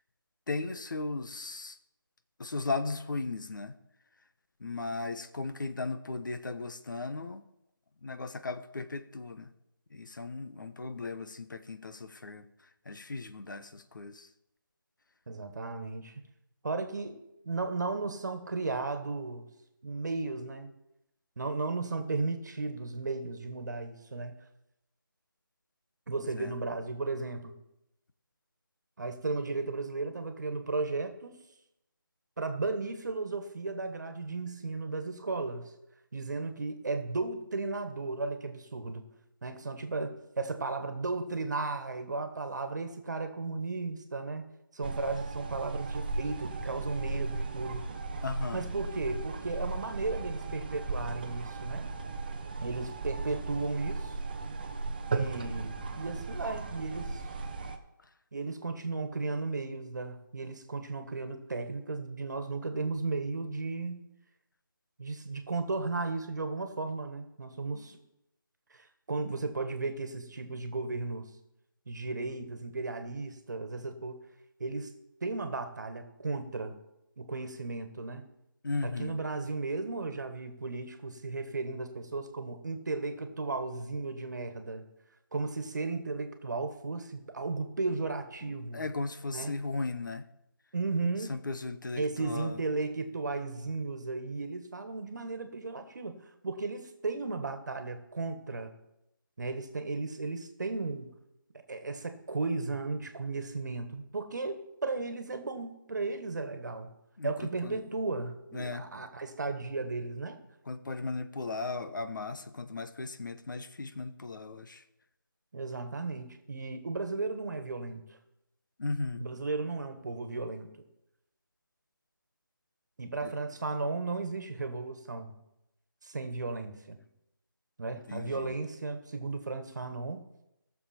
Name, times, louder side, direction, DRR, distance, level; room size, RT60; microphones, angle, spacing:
voice 1, 0.5-1.8 2.4-3.8 4.6-7.4 8.0-9.5 9.9-12.5 12.8-14.3 26.2-26.5 46.7-46.8 48.2-48.6 67.7-67.9 78.6-79.2 88.4-90.3 91.2-92.6 107.2-107.9 108.5-109.0 110.6-114.8 118.8-119.2 123.2-123.4 128.1-128.5, left 3 dB, 60° left, 10 dB, 1.0 m, -36 dB
voice 2, 15.3-16.1 16.6-17.1 17.4-19.5 19.8-20.7 21.4-24.4 26.1-27.5 29.0-31.4 32.4-35.7 36.1-39.0 39.4-44.4 44.7-47.8 48.5-51.9 52.6-54.1 55.1-57.2 58.3-64.0 65.0-68.0 68.7-71.3 71.9-74.2 74.6-74.9 75.2-76.7 77.2-78.2 78.8-84.8 85.3-88.8 89.3-89.5 90.7-91.3 92.0-98.7 99.4-101.1 101.7-106.9 107.2-110.4 115.5-118.0 119.2-120.7 123.0-125.3 126.0-127.0 127.8-130.2, right 3 dB, 55° right, 8 dB, 1.5 m, -35 dB
sound 1, 44.8-57.8, right 3 dB, 25° right, 0.7 m, -36 dB
17.0 x 6.8 x 4.4 m, 0.88 s
figure-of-eight pair, 165°, 12 cm